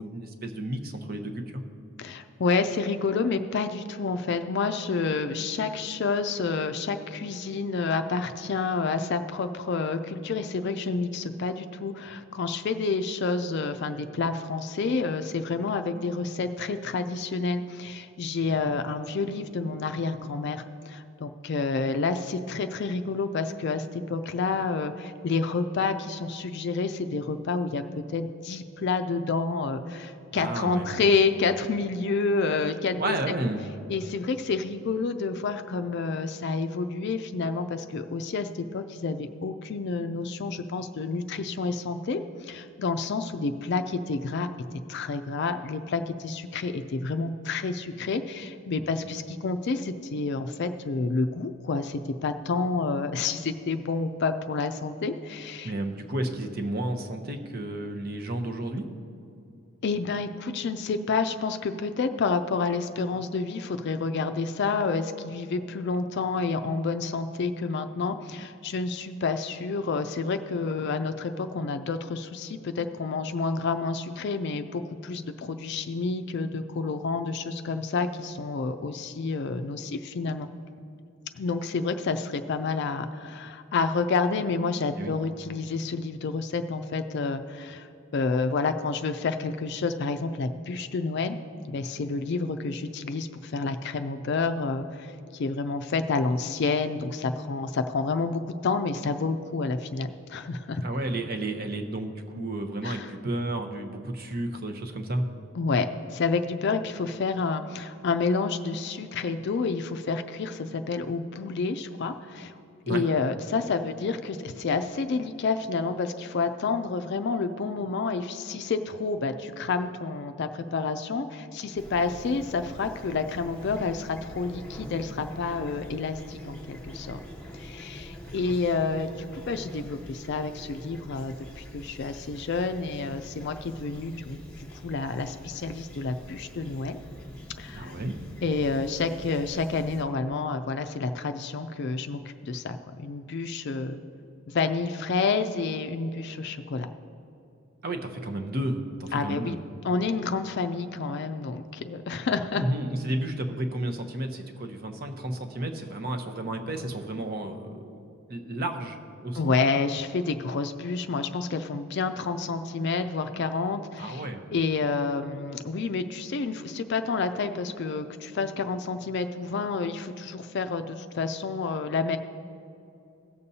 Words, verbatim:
une espèce de mix entre les deux cultures? Ouais, c'est rigolo, mais pas du tout en fait. Moi, je chaque chose, heu, chaque cuisine, heu, appartient, heu, à sa propre, heu, culture et c'est vrai que je mixe pas du tout. Quand je fais des choses, heu, enfin des plats français, heu, c'est vraiment avec des recettes très traditionnelles. J'ai, heu, un vieux livre de mon arrière-grand-mère, donc heu, là, c'est très, très rigolo parce qu'à cette époque-là, heu, les repas qui sont suggérés, c'est des repas où il y a peut-être dix plats dedans, heu, quatre Ah ouais. entrées, quatre milieux, heu, quatre Ouais, desserts ouais. et c'est vrai que c'est rigolo de voir comme, heu, ça a évolué finalement parce qu'aussi à cette époque, ils avaient aucune, notion, je pense, de nutrition et santé. Dans le sens où les plats qui étaient gras étaient très gras, les plats qui étaient sucrés étaient vraiment très sucrés, mais parce que ce qui comptait, c'était en fait, heu, le goût quoi. C'était pas tant, heu, si c'était bon ou pas pour la santé. Mais, hem, du coup, est-ce qu'ils étaient moins en santé que les gens d'aujourd'hui? Eh ben, écoute, je ne sais pas, je pense que peut-être par rapport à l'espérance de vie, il faudrait regarder ça, heu, est-ce qu'ils vivaient plus longtemps et en bonne santé que maintenant? Je ne suis pas sûre, heu, c'est vrai qu'à notre époque, on a d'autres soucis, peut-être qu'on mange moins gras, moins sucré, mais beaucoup plus de produits chimiques, heu, de colorants, de choses comme ça qui sont, heu, aussi, heu, nocifs finalement. Donc c'est vrai que ça serait pas mal à à regarder, mais moi Eh oui. j'adore utiliser ce livre de recettes en fait, heu Heu, voilà, quand je veux faire quelque chose, par exemple la bûche de Noël, beh, c'est le livre que j'utilise pour faire la crème au beurre, heu, qui est vraiment faite à l'ancienne, donc ça prend ça prend vraiment beaucoup de temps, mais ça vaut le coup à la finale. Ah ouais, elle est elle est elle est donc du coup, heu, vraiment avec du beurre, du beaucoup de sucre, des choses comme ça? Ouais, c'est avec du beurre et puis il faut faire un un mélange de sucre et d'eau et il faut faire cuire, ça s'appelle au boulet, je crois. Ouais. Et heu, ça, ça veut dire que c'est c'est assez délicat finalement parce qu'il faut attendre vraiment le bon moment et si c'est trop, bah, tu crames ton ta préparation. Si c'est pas assez, ça fera que la crème au beurre, elle sera trop liquide, elle sera pas, heu, élastique en quelque sorte. Et heu, du coup, bah, j'ai développé ça avec ce livre, heu, depuis que je suis assez jeune et heu, c'est moi qui est devenue du du coup la la spécialiste de la bûche de Noël. Ah ouais. Et heu, chaque, heu, chaque année normalement, heu, voilà, c'est la tradition que je m'occupe de ça, quoi. Une bûche, heu, vanille fraise et une bûche au chocolat. Ah oui, tu en fais quand même deux. Tu en fais Ah quand beh, même oui, deux. on est une grande famille quand même donc heu Mmh. C'est des bûches d'à peu près combien de centimètres? C'était quoi, du vingt-cinq, trente centimètres? C'est vraiment elles sont vraiment épaisses, elles sont vraiment, heu, l larges aussi? ouais, je fais des grosses bûches. Moi, je pense qu'elles font bien trente centimètres, voire quarante. Ah ouais. Et hem, oui, mais tu sais, une f c'est pas tant la taille parce que que tu fasses quarante centimètres ou vingt, heu, il faut toujours faire, heu, de toute façon, heu, la même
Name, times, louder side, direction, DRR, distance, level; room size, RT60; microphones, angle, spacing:
voice 1, 0.0-1.6 18.4-18.7 30.3-30.9 33.0-33.8 55.6-58.9 85.0-85.2 100.8-105.3 112.8-113.1 128.2-128.6 137.7-138.2 147.8-149.6 152.5-158.0 158.3-159.4 164.0-164.5, right 1 dB, 45° right, 5 dB, 0.8 m, -32 dB
voice 2, 2.0-27.8 28.1-33.2 33.9-44.5 44.9-55.7 59.8-80.5 81.4-87.9 88.1-91.4 91.7-100.8 102.8-103.1 105.6-112.5 112.9-127.2 127.5-137.0 137.6-137.9 138.4-144.0 144.5-146.9 149.1-149.6 149.8-152.6 159.4-164.2 164.5-172.2, left 4 dB, 55° left, 8 dB, 0.4 m, -29 dB
Fowl / Chirp tweet, 121.8-140.0, equal, 10° left, 1.1 m, -44 dB
17.0 x 6.8 x 2.8 m, 2.6 s
head